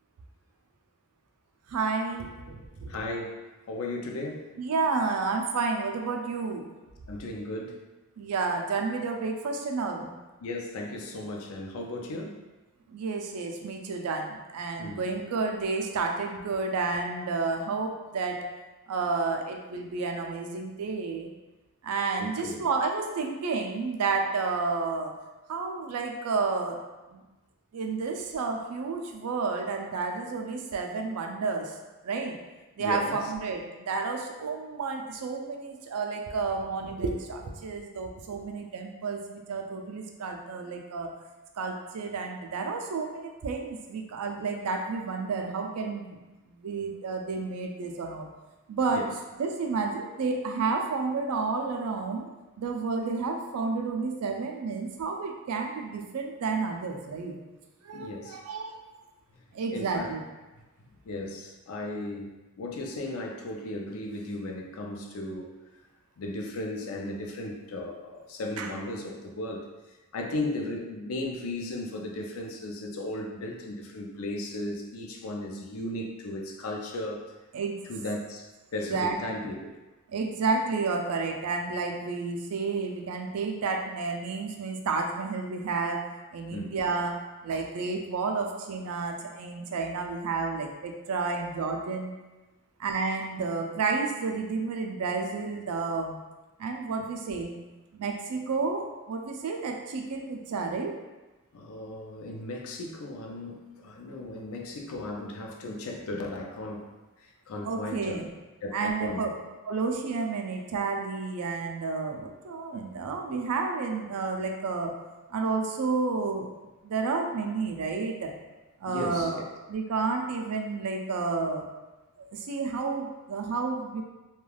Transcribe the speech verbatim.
Hi. Hi, how are you today? Yeah, I'm fine. What about you? I'm doing good. Yeah, done with your breakfast and all? Yes, thank you so much. And how about you? Yes, yes, me too, done. And Hmm. going good. Day started good, and uh, hope that uh, it will be an amazing day. And Thank just you. wa- I was thinking that uh, how like uh, in this uh, huge world, and that is only seven wonders, right? They have Yes. found it. There are so much, so many uh, like uh, monuments, structures, though, so many temples which are totally sculpt, uh, like uh, sculptured, and there are so many things we ca- like that we wonder how can we uh, they made this or not. But Yes. just imagine they have found it all around the world. They have found it only seven means how it can be different than others, right? Yes. In fact, Exactly. yes, I what you're saying, I totally agree with you when it comes to the difference and the different uh, seven wonders of the world. I think the re- main reason for the difference is it's all built in different places. Each one is unique to its culture, to that specific time Exactly. period. Exactly, you're correct. And like we say, we can take that na- names means Taj Mahal we have in Hmm. India, like Great Wall of China. Ch- In China, we have like Petra in Jordan, and uh, Christ the Redeemer in Brazil. The and what we say, Mexico. What we say that chicken pizza, right? Uh, in Mexico, I'm not. I know in Mexico, I would have to check that out. I can't can't quite uh, Okay, get and that the one. Co- Colosseum in Italy, and uh, what all in the, we have in uh, like uh, and also there are many, right? Yes, Uh, yes. we can't even like uh, see how how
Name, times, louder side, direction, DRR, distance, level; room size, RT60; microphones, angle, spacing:
voice 1, 1.7-3.0 4.6-6.7 8.2-10.1 12.9-18.4 18.9-21.3 21.8-25.1 25.5-26.8 27.1-27.2 27.7-31.7 32.0-32.4 32.8-41.1 41.6-46.2 46.5-48.3 48.7-49.1 49.4-52.3 52.6-57.4 57.8-58.8 59.5-60.2 68.6-68.7 77.5-77.8 78.9-79.2 79.4-79.5 80.1-86.0 86.3-92.1 92.8-96.2 96.6-97.5 97.9-100.9 107.7-108.3 108.7-109.3 109.7-115.0 115.3-116.5 116.8-118.3 118.8-119.4 119.7-121.6 122.2-124.0, right 4 dB, 80° right, 3 dB, 0.4 m, -31 dB
voice 2, 2.9-3.4 3.7-4.5 7.1-7.9 10.4-12.4 14.8-15.0 22.2-22.6 32.8-33.2 48.9-49.1 57.9-58.4 59.7-60.1 61.0-65.5 66.2-69.7 70.1-77.2 77.9-79.8 86.5-86.8 101.5-106.9 107.2-108.3 108.6-109.3 118.9-119.4, left 2 dB, 65° left, 1 dB, 0.4 m, -36 dB
2.3 x 2.2 x 3.2 m, 1.1 s
head